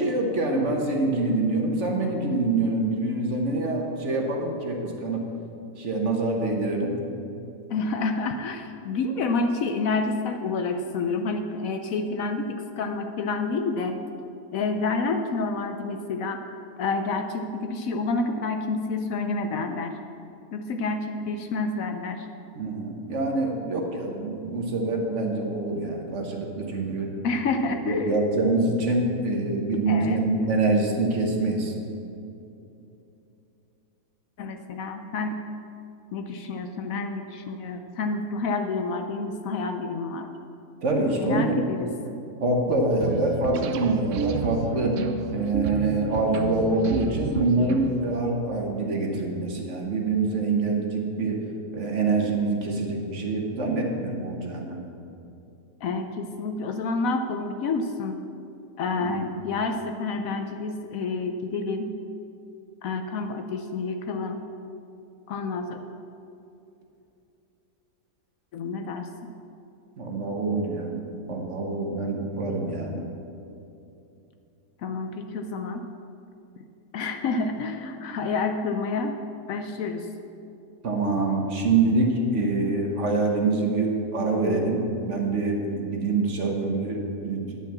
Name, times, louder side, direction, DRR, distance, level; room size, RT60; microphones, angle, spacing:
voice 1, 0.0-5.2 5.8-7.0 22.6-27.1 27.7-31.7 40.8-41.6 42.4-45.0 45.3-51.4 51.7-54.8 59.0-59.2 70.0-71.0 71.3-73.0 80.8-87.6, right 2 dB, 50° right, 1 dB, 1.4 m, -25 dB
voice 2, 7.7-14.0 14.5-16.4 16.8-19.9 20.5-22.3 27.2-28.0 29.9-30.2 34.4-35.4 36.1-40.3 41.2-41.9 55.8-58.2 58.8-61.9 62.8-64.4 65.3-65.8 68.5-69.3 74.8-75.9 76.9-79.2 79.5-80.1, left 3 dB, 65° left, 6 dB, 1.0 m, -29 dB
sound 1, 43.0-48.2, right 6 dB, 65° right, 0.8 m, -30 dB
9.9 x 5.8 x 7.4 m, 2.8 s
omnidirectional pair, 1.7 m